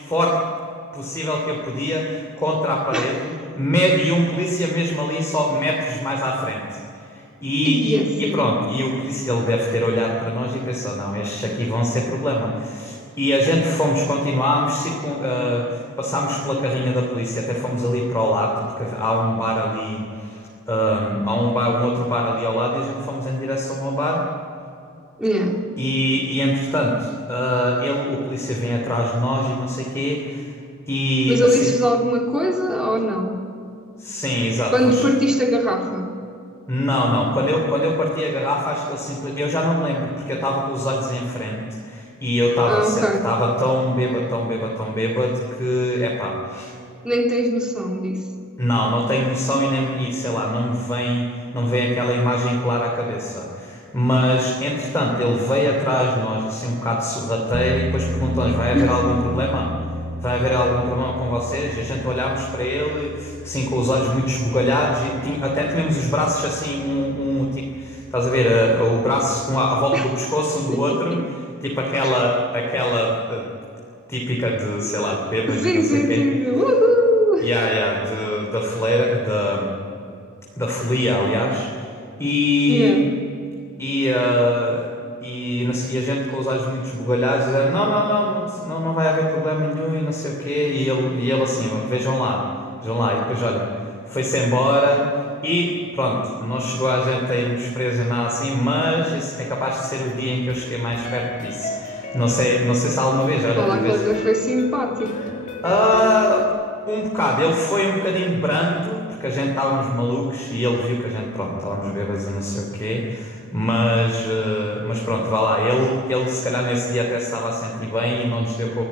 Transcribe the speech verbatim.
forte possível que eu podia contra a parede, e um polícia mesmo ali só metros mais à frente. E, e pronto, e o polícia ele deve ter olhado para nós e pensou, não, estes aqui vão ser problema. E a gente fomos, continuámos, circun, uh, passámos pela carrinha da polícia, até fomos ali para o lado, porque há um bar ali, um, há um, bar, um outro bar ali ao lado, e a gente fomos em direção ao bar. Yeah. E, e entretanto, uh, ele, o polícia vem atrás de nós e não sei o quê. E, mas ele disse-vos alguma coisa ou não? Sim, exato. Quando partiste a garrafa? Não, não. Quando eu, quando eu parti a garrafa, acho que ele simplesmente... Eu já não me lembro, porque eu estava com os olhos em frente e eu estava ah, okay. tão bêbado, tão bêbado, tão bêbado que, epá... Nem tens noção disso? Não, não tenho noção e nem, e, sei lá, não me vem, não me vem aquela imagem clara à cabeça. Mas, entretanto, ele veio atrás de nós, assim, um bocado sorrateiro, e depois perguntou-nos, vai haver algum problema? Vai haver algum problema com vocês? E a gente olhámos para ele, assim, com os olhos muito esbugalhados, e até tínhamos os braços assim, um, um tipo, estás a ver, uh, o braço à volta do pescoço um do outro, tipo aquela, aquela uh, típica de, sei lá, de bêbados, não sei o quê. Yeah, yeah, de, da foleira, da, da folia, aliás. E... Yeah. E, uh, e, e a gente com os olhos muito esbugalhados dizendo, não, não, não, não, não vai haver problema nenhum e não sei o quê. E ele, e ele assim, vejam lá, vejam lá. E depois, olha, foi-se embora e pronto, não chegou a gente a irmos presos nada assim, mas esse é capaz de ser o dia em que eu cheguei mais perto disso. Não sei, não sei se alguma vez... Olha, a coisa foi simpático. Uh, um bocado, ele foi um bocadinho brando, porque a gente estávamos malucos e ele viu que a gente, pronto, estávamos bêbados e não sei o quê. Mas, mas pronto, vá lá, ele, ele se calhar nesse dia até se estava a sentir bem e não nos deu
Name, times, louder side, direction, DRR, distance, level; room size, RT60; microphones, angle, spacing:
voice 1, 0.1-0.4 0.9-6.8 7.1-20.4 20.7-24.2 25.8-30.5 30.9-31.7 34.0-35.0 36.7-46.7 48.6-59.7 60.2-71.2 71.6-73.5 74.1-76.2 77.4-79.7 80.6-81.7 82.2-83.1 83.8-84.9 85.2-92.4 92.8-93.7 94.1-95.1 95.4-104.0 105.6-106.5 106.9-118.8, left 1 dB, 15° left, -2 dB, 3.0 m, -22 dB
voice 2, 7.6-8.5 25.2-25.6 31.3-33.4 34.7-36.1 42.7-43.3 47.0-48.2 58.7-58.9 69.9-70.0 70.7-71.2 75.5-77.5 82.7-83.0 103.5-105.2, equal, 5° right, 1 dB, 2.7 m, -20 dB
sound 1, 57.5-69.9, equal, 35° right, 0.9 m, -32 dB
sound 2, 99.7-106.4, left 2 dB, 35° left, 2.3 m, -31 dB
25.0 x 16.5 x 8.5 m, 2.5 s
head